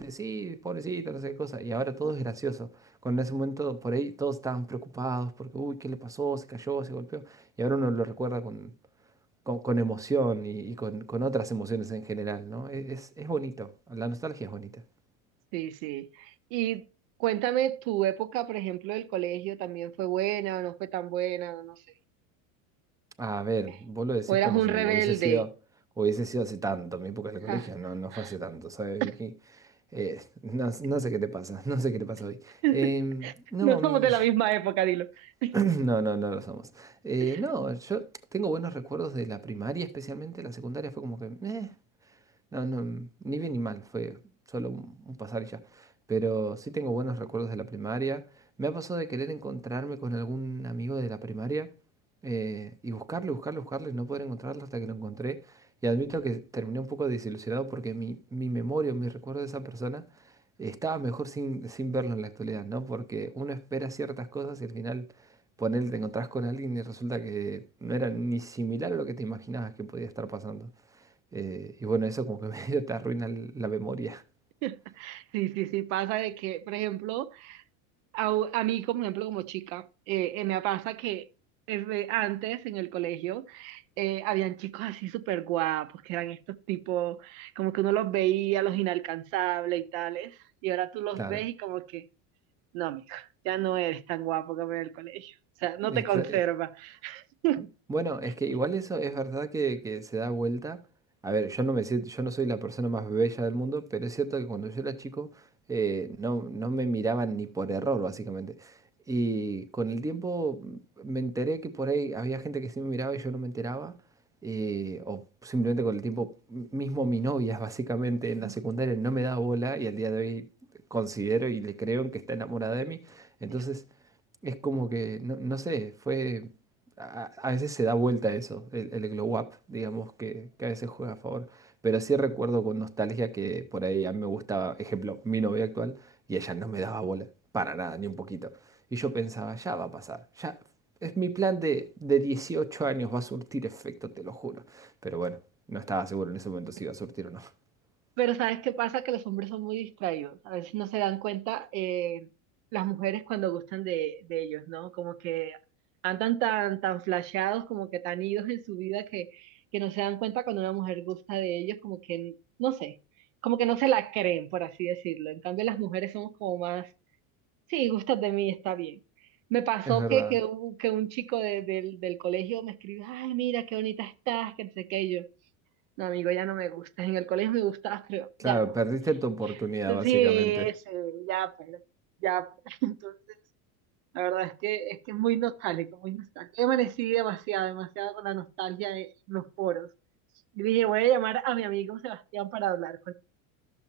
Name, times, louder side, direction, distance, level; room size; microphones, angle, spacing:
voice 1, 0.0-8.7 9.5-14.8 23.2-25.5 26.0-34.2 35.5-41.7 42.5-44.2 44.5-51.7 52.2-65.3 65.6-74.2 91.2-91.4 95.8-96.4 97.6-100.8 101.2-108.8 109.1-113.9 114.4-120.5 120.9-123.8 124.4-126.5 127.0-137.3 137.5-140.6 141.0-145.4 145.7-147.5 169.9-170.4 178.4-180.7, right 3 dB, 10° right, 0.5 m, -31 dB
voice 2, 15.5-16.8 17.2-21.8 24.3-25.4 27.5-27.6 28.1-28.3 29.0-29.1 32.6-32.9 33.2-33.3 33.6-35.6 37.2-37.3 74.6-77.6 78.1-81.3 81.7-90.3 90.6-92.1 92.7-95.3 95.6-97.6 118.4-118.5 148.2-152.3 152.7-155.6 156.0-162.9 163.4-166.9 167.7-169.0 169.5-175.3 176.0-178.6 179.9-181.8 182.2-183.2 184.1-189.9 190.6-193.1, right 14 dB, 70° right, 0.6 m, -30 dB
12.0 x 7.0 x 2.9 m
supercardioid pair, 120°, 43 cm